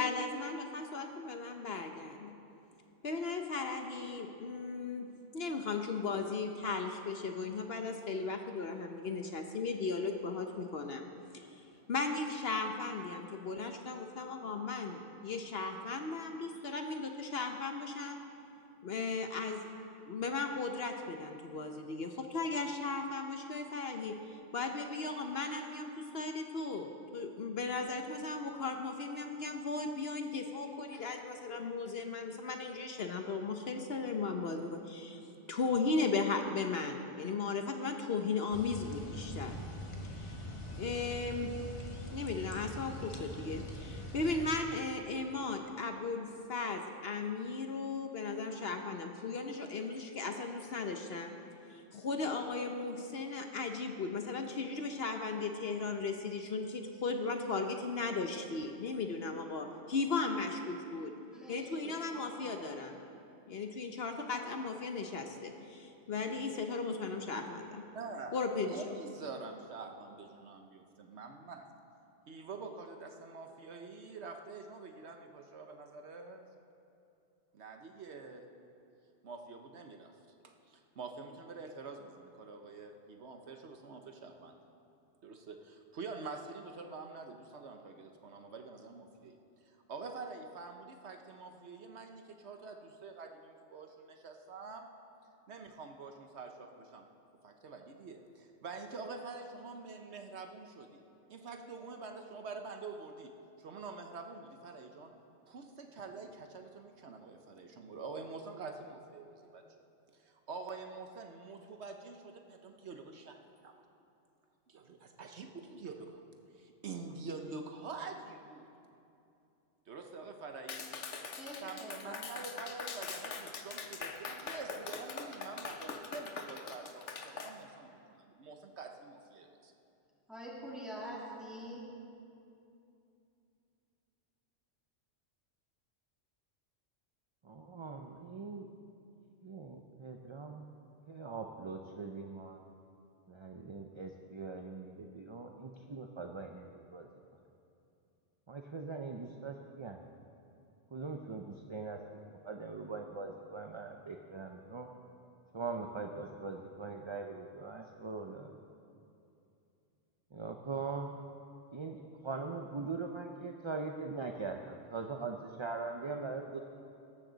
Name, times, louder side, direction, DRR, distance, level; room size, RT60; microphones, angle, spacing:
voice 1, 0.0-2.3 3.0-5.1 5.3-11.0 11.3-11.6 11.9-18.2 18.8-19.7 20.0-35.2 35.5-39.6 40.1-40.4 40.8-41.5 42.1-51.4 51.7-61.1 61.5-62.9 63.5-67.8 68.3-68.9, left 4 dB, 60° left, 5 dB, 1.1 m, -36 dB
sound 1, 38.5-44.5, equal, 25° left, 1.4 m, -43 dB
voice 2, 61.3-62.6 121.4-122.3 130.3-131.9, equal, ahead, -6 dB, 3.2 m, -46 dB
voice 3, 67.9-71.6 72.3-76.5 77.5-78.5 79.2-80.1 80.4-84.6 85.2-89.4 89.7-94.9 95.5-97.0 97.4-101.0 101.3-103.3 103.6-105.1 105.5-109.6 110.2-113.4 113.6-113.7 114.7-116.2 116.5-118.7 119.9-121.0 121.6-129.7, right 4 dB, 70° right, 4 dB, 1.2 m, -46 dB
Clapping, 120.7-127.5, left 5 dB, 75° left, 1.3 m, -43 dB
voice 4, 137.5-138.7 139.4-140.6 141.1-142.6 143.3-147.1 148.5-150.0 150.9-152.0 152.5-154.9 155.5-158.5 160.3-161.1 161.7-162.0 162.2-166.6, right 4 dB, 35° right, 3 dB, 0.5 m, -41 dB
18.0 x 14.0 x 4.0 m, 2.6 s
omnidirectional pair, 1.2 m